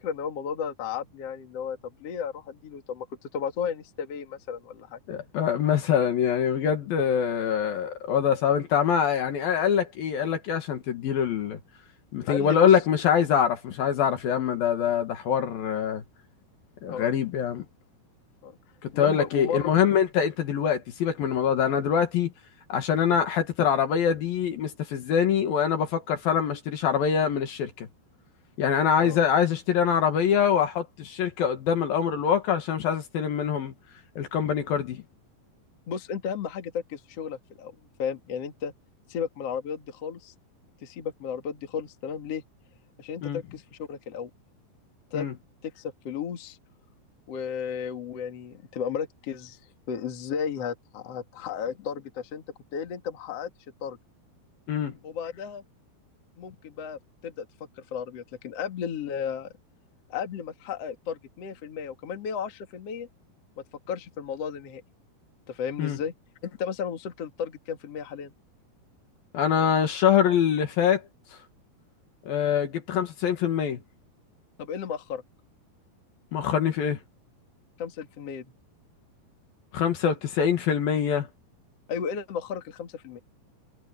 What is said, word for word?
ان هو الموضوع ده تعبني، يعني اللي هو طب ليه اروح اديله؟ طب ما كنت تبعتوها انستا باي مثلا ولا حاجه. مثلا يعني بجد آه، وضع صعب. انت عما يعني قال قال لك ايه قال لك ايه عشان تديله ال ميتين؟ قال لي ولا اقول لك بص، مش عايز اعرف مش عايز اعرف يا عم، ده ده ده حوار آه، اه غريب يا عم. اه كنت اقول المهم لك ايه، ومره. المهم انت انت دلوقتي سيبك من الموضوع ده. انا دلوقتي عشان انا حتة العربية دي مستفزاني، وانا بفكر فعلا ما اشتريش عربية من الشركة. يعني انا عايز اه عايز اشتري انا عربية واحط الشركة قدام الامر الواقع، عشان مش عايز استلم منهم الكومباني كار دي. بص، انت اهم حاجه تركز في شغلك في الاول، فاهم يعني؟ انت سيبك من العربيات دي خالص، تسيبك من العربيات دي خالص، تمام؟ ليه؟ عشان انت امم تركز في شغلك الاول، ت- امم تكسب فلوس و... ويعني تبقى مركز في ازاي هت... هتحقق التارجت، عشان انت كنت قايل لي انت ما حققتش التارجت. امم وبعدها ممكن بقى تبدأ تفكر في العربيات، لكن قبل ال... قبل ما تحقق التارجت مية في المية وكمان مية وعشرة في المية ما تفكرش في الموضوع ده نهائي. انت فاهمني امم ازاي؟ انت مثلا وصلت للتارجت كام في المية حاليا؟ انا الشهر اللي فات آه، جبت خمسة وتسعين في المية. طب ايه اللي مأخرك مأخرني في ايه؟ خمسة في المية دي؟ خمسة وتسعين في المية. ايوه، ايه اللي مأخرك ال خمسة في المية؟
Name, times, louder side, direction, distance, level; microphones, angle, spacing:
voice 1, 0.0-5.0 12.3-12.7 16.9-17.1 18.4-18.6 18.9-19.7 29.0-29.2 35.9-38.7 39.1-40.3 40.8-42.4 43.0-44.3 45.1-45.3 45.6-46.6 47.3-49.6 49.9-52.4 52.7-53.5 53.8-54.0 55.0-55.6 56.4-57.5 57.8-59.5 60.1-63.1 63.9-64.8 65.5-66.1 66.4-68.3 74.6-75.2 77.8-78.5 81.9-83.2, left 7 dB, 45° left, 2.6 m, -34 dB
voice 2, 5.1-11.6 12.1-16.0 16.8-17.7 18.8-22.3 22.7-27.9 28.6-33.7 34.2-35.0 43.2-43.4 45.1-45.3 54.7-54.9 65.8-66.0 69.3-71.0 72.3-73.8 76.3-77.0 79.7-81.3, left 8 dB, 65° left, 3.4 m, -24 dB
omnidirectional pair, 4.8 m